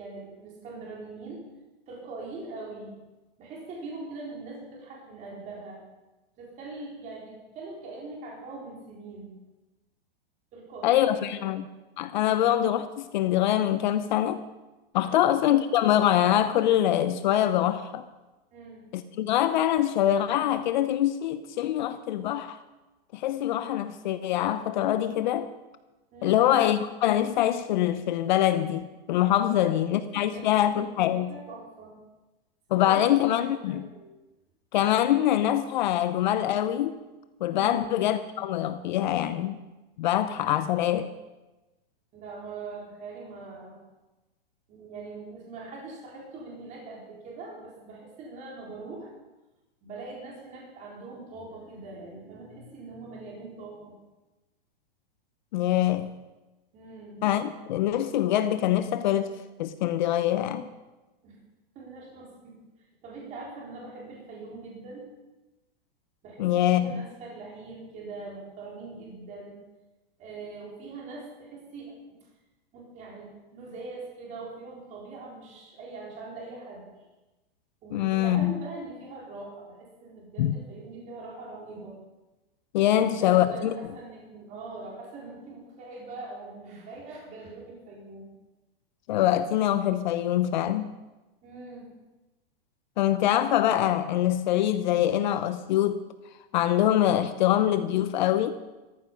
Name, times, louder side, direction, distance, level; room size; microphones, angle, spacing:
voice 1, 0.0-1.4 1.9-2.9 3.4-5.8 6.4-9.3 10.5-11.5 15.1-15.4 18.5-18.9 26.1-26.5 29.5-29.6 29.9-30.6 31.1-32.0 32.7-34.1 37.5-37.9 42.1-43.8 44.7-49.1 49.8-54.0 56.7-57.2 61.2-61.4 61.7-62.6 63.0-65.1 66.2-69.6 70.2-72.3 72.7-77.0 77.8-82.0 82.9-88.3 91.4-91.9, right 3 dB, 25° right, 4.0 m, -42 dB
voice 2, 10.8-11.7 12.0-14.4 14.9-18.0 18.9-22.6 23.1-25.5 26.2-31.3 32.7-33.9 34.7-36.9 37.4-39.6 40.0-41.1 55.5-56.1 57.2-59.3 59.6-60.7 66.4-67.0 77.9-78.6 80.4-80.6 82.7-83.7 89.1-90.9 93.0-96.0 96.5-98.5, left 12 dB, 50° left, 0.8 m, -24 dB
14.0 x 13.5 x 5.5 m
supercardioid pair, 160°, 30 cm